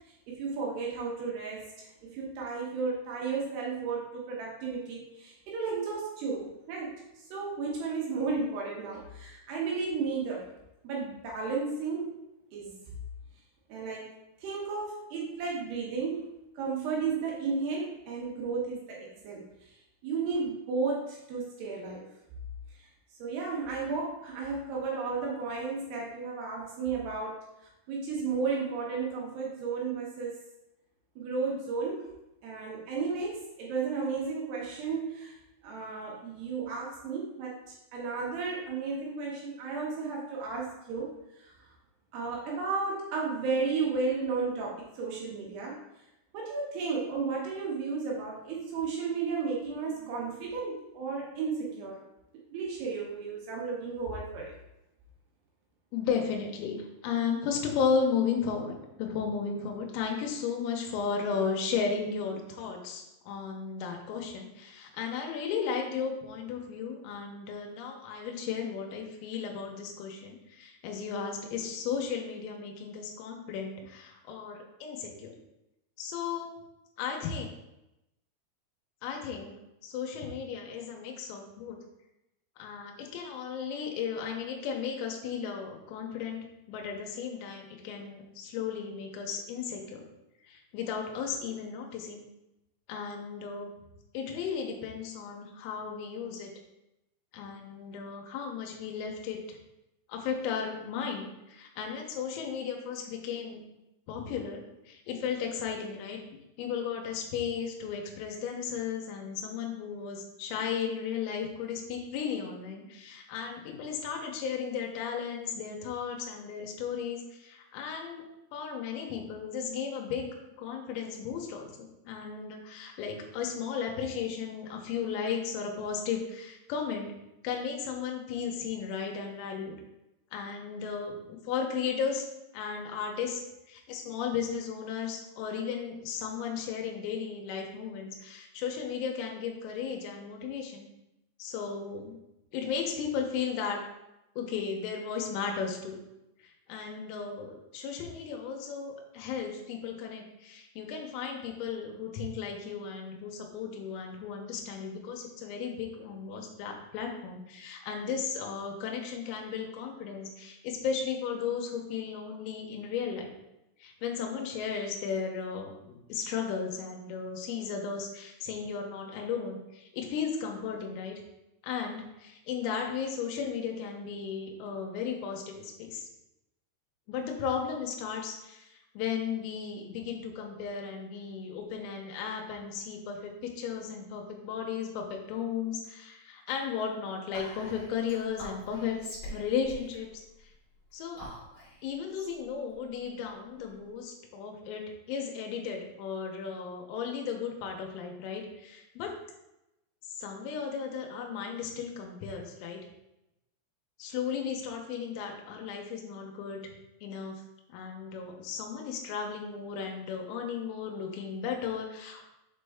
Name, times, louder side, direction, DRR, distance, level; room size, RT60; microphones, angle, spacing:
voice 1, 0.1-10.5 10.8-12.2 12.5-12.8 13.7-14.1 14.4-19.8 20.0-22.1 22.8-22.9 23.2-30.4 31.2-32.1 32.4-35.4 35.6-41.5 42.1-45.8 46.3-52.0 52.5-54.6, right 4 dB, 75° right, -3 dB, 2.5 m, -33 dB
voice 2, 55.9-75.3 76.0-76.6 77.0-77.5 79.0-79.5 79.8-81.8 82.6-90.1 90.5-92.3 92.9-93.7 94.2-96.5 97.3-99.6 100.1-103.6 104.1-106.2 106.6-118.2 118.5-120.3 120.6-127.1 127.4-129.8 130.3-132.3 132.5-133.4 133.7-140.9 141.4-142.2 142.5-143.8 144.4-146.0 146.7-163.3 163.8-171.2 171.6-176.1 177.1-189.0 189.3-190.1 190.9-191.2 191.8-194.8 195.1-199.1 200.2-202.8 204.0-206.7 207.0-207.4 207.7-212.3, left 6 dB, 85° left, 1 dB, 3.6 m, -35 dB
Whispering, 187.3-194.0, equal, 35° left, 2.2 m, -46 dB
7.3 x 4.3 x 3.5 m, 0.91 s
omnidirectional pair, 6.0 m